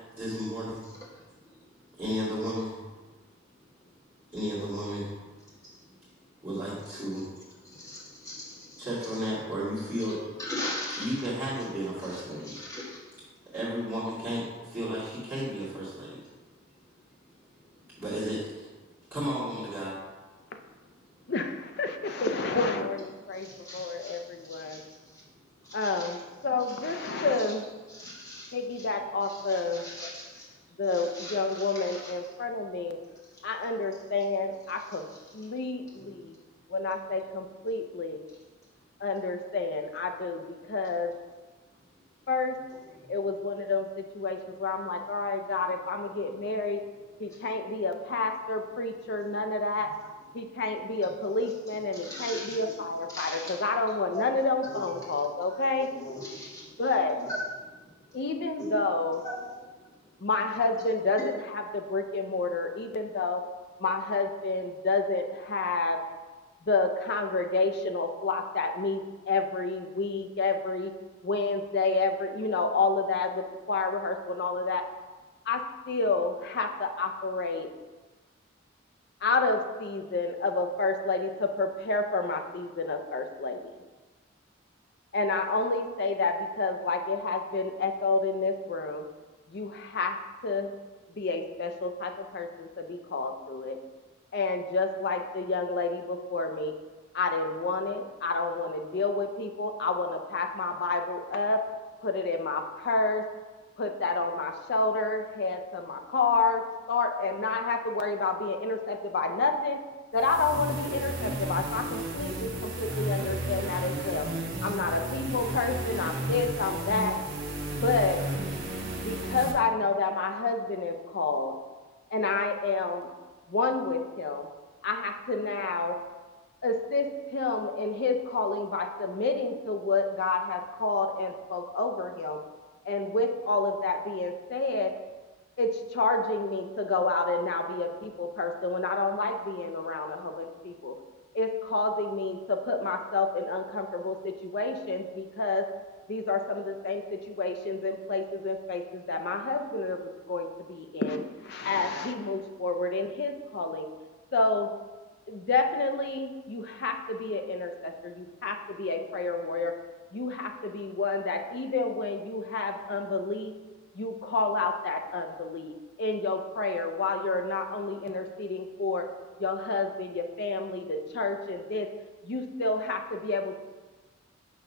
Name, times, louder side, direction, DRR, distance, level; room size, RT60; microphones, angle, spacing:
voice 1, 0.2-0.8 2.0-2.8 4.3-5.1 6.4-7.3 8.8-10.2 11.0-12.6 13.5-16.2 18.0-18.7 19.1-19.9, equal, 10° right, -14 dB, 2.2 m, -33 dB
voice 2, 0.8-2.0 3.0-4.3 5.3-6.5 6.9-9.2 9.9-11.3 12.0-13.5 16.1-18.0 18.9-19.2 20.4-21.3 23.3-26.2 26.6-27.5 27.9-32.6 33.2-33.7 34.7-35.5 35.8-36.5 38.3-38.9 41.6-42.3 42.7-43.3 45.6-45.7 47.2-47.7 49.2-49.3 49.7-49.9 50.3-50.6 51.0-51.1 51.7-52.8 53.1-53.8 54.1-54.2 54.6-58.2 58.6-58.7 59.2-60.3 61.2-61.3, left 1 dB, 20° left, -7 dB, 1.9 m, -43 dB
voice 3, 21.3-23.5 23.7-24.8 25.7-27.6 28.5-29.8 30.8-33.0 33.4-35.1 35.3-36.4 36.7-38.2 39.0-41.1 42.3-42.6 43.1-46.8 47.2-49.9 50.3-55.9 56.8-57.2 58.1-59.2 60.2-63.4 63.8-66.0 66.7-70.9 71.2-74.8 75.5-77.7 79.2-83.7 85.1-89.0 89.5-90.2 90.4-90.7 91.2-93.8 94.3-96.7 97.1-101.6 102.0-103.2 103.8-109.8 110.1-114.3 114.6-117.2 117.7-118.2 119.0-121.6 122.1-123.1 123.5-124.5 124.8-126.0 126.6-132.4 132.8-134.9 135.6-141.0 141.3-145.7 146.1-150.0 150.3-153.9 154.3-154.7 155.3-159.7 160.1-163.5 163.9-169.1 169.4-171.9 172.2-173.6, left 3 dB, 60° left, 6 dB, 0.6 m, -29 dB
sound 1, 110.1-119.5, right 1 dB, 60° right, 1.2 m, -34 dB
6.2 x 3.9 x 5.6 m, 1.3 s
head